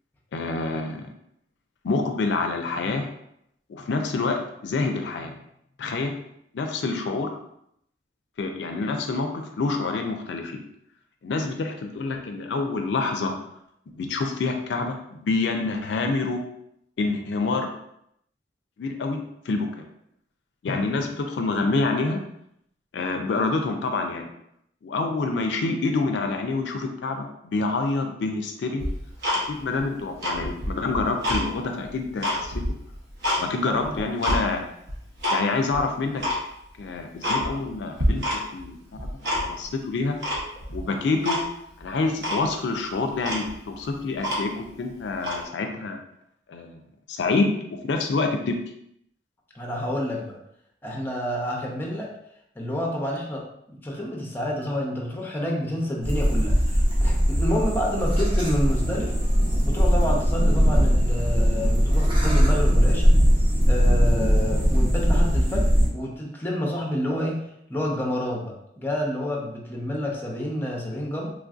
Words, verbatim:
آآ مُقبِل على الحياة وفي نفس الوقت زاهد الحياة، تخيّل! نفس الشعور في يعني نفس الموقف له شعورين مختلفين. الناس بتحكي بتقول لك إن أول لحظة بتشوف فيها الكعبة بينهمروا انهمار كبير أوي في البكا. يعني الناس بتدخل مغمية عينيها آآ بإرادتهم طبعًا يعني، وأول ما يشيل إيده من على عينيه ويشوف الكعبة بيعيّط بهستيريا. أكيد ما دام أنتم يعني ما دام جرّبت الموضوع ده فأكيد حسيته وأكيد جرّبته يعني، وأنا يعني عايز أعرف منّك إزاي أول ما قابلت الكعبة بصيتوا ليها وبكيتوا. أنا عايز وصف للشعور ده، يعني توصف لي قد إيه كنت أنت ساعتها آآ سعيد وفي نفس الوقت بتبكي؟ أنا هاقول لك بقى، إحنا هاكمّل لك. اللي هو طبعًا إحنا في قمة السعادة طبعًا، أنت بتروح هناك بتنسى الدنيا كلّها. المهم بعد ما بتنزل من مزدلفة بتروح طبعًا تصلّي طبعًا ال بتروح تصلّي المغرب والعشا آآ وتبات لحد الفجر، وتتلم يا صاحبي اللي هو إيه، اللي هو الجمرات بقى، جه اللي هو بتلم لك سبعين سبعين جمرة.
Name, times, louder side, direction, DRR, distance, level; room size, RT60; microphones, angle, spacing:
voice 1, 0.3-1.1 1.8-3.1 3.7-5.3 5.8-6.2 6.5-7.3 8.4-9.3 9.6-10.6 11.2-13.4 13.9-16.4 17.0-17.7 18.8-19.7 20.6-22.2 22.9-24.3 24.8-28.8 29.5-32.5 33.4-34.6 35.3-36.2 36.8-38.2 38.5-38.8 39.1-40.2 40.7-41.4 41.8-46.0 46.5-46.8 47.1-47.5 47.8-48.5, left 3 dB, 70° left, 5 dB, 0.4 m, -27 dB
Tick-tock, 28.8-29.8 30.1-31.4 31.9-33.4 33.8-34.4 34.9-35.4 35.7-35.8 36.2-36.4 36.8-36.9 37.2-37.7 38.0-38.6 38.9-39.7 40.2-40.8 41.2-41.4 41.8-41.9 42.2-42.5 42.9-43.0 43.2-44.7 45.2-45.4, left 1 dB, 65° right, 0.7 m, -27 dB
voice 2, 33.6-34.0 49.5-50.3 50.8-52.1 52.6-59.2 59.6-63.1 63.7-71.3, equal, 10° left, -2 dB, 0.5 m, -29 dB
sound 1, 56.0-65.9, equal, 25° right, 0.8 m, -20 dB
3.2 x 2.5 x 2.4 m, 0.75 s
head